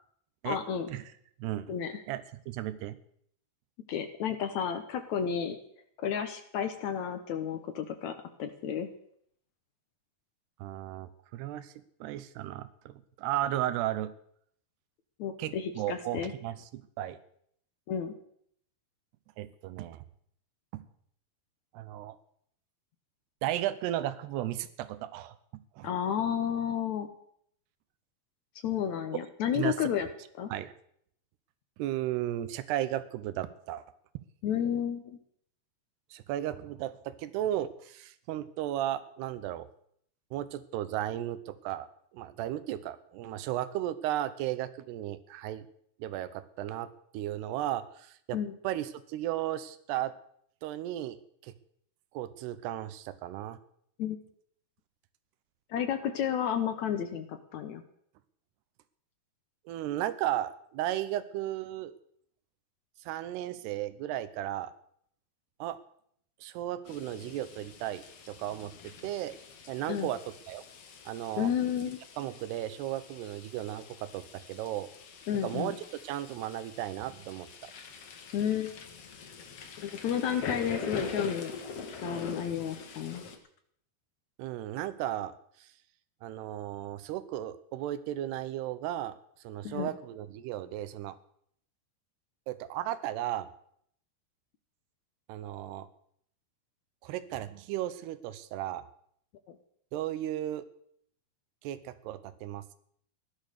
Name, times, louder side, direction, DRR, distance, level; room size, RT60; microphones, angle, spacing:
voice 1, 0.4-0.9 1.7-2.0 3.9-5.6 6.0-8.9 15.2-16.3 17.9-18.2 25.8-27.1 28.6-30.1 30.4-30.5 34.4-35.2 48.3-48.6 54.0-54.2 55.7-57.8 69.9-70.1 71.4-72.0 75.3-75.7 78.3-78.7 79.8-81.5 82.0-83.2 89.6-89.9 99.5-99.6, left 8 dB, 70° left, 8 dB, 1.7 m, -31 dB
voice 2, 1.4-1.7 2.1-2.2 2.5-3.0 10.6-11.7 12.0-14.1 15.4-17.2 19.4-20.0 20.7-20.8 21.7-22.2 23.4-25.4 25.8-25.9 29.5-29.7 30.5-30.7 31.8-33.8 36.1-39.7 40.3-41.9 42.1-45.7 46.0-48.4 48.6-50.1 50.6-51.2 51.4-51.5 52.1-53.6 59.7-61.9 63.1-64.7 65.6-65.8 66.4-68.7 69.0-69.4 69.7-70.2 70.5-70.6 71.1-71.5 72.2-74.9 75.4-77.5 84.4-85.7 86.2-89.2 89.4-91.2 92.5-93.5 95.3-95.9 97.0-98.9 99.9-100.7 101.6-102.8, right 13 dB, 85° right, 14 dB, 2.9 m, -35 dB
sound 1, 66.9-83.4, left 5 dB, 50° left, 2.2 m, -44 dB
17.0 x 11.5 x 6.6 m, 0.68 s
omnidirectional pair, 4.6 m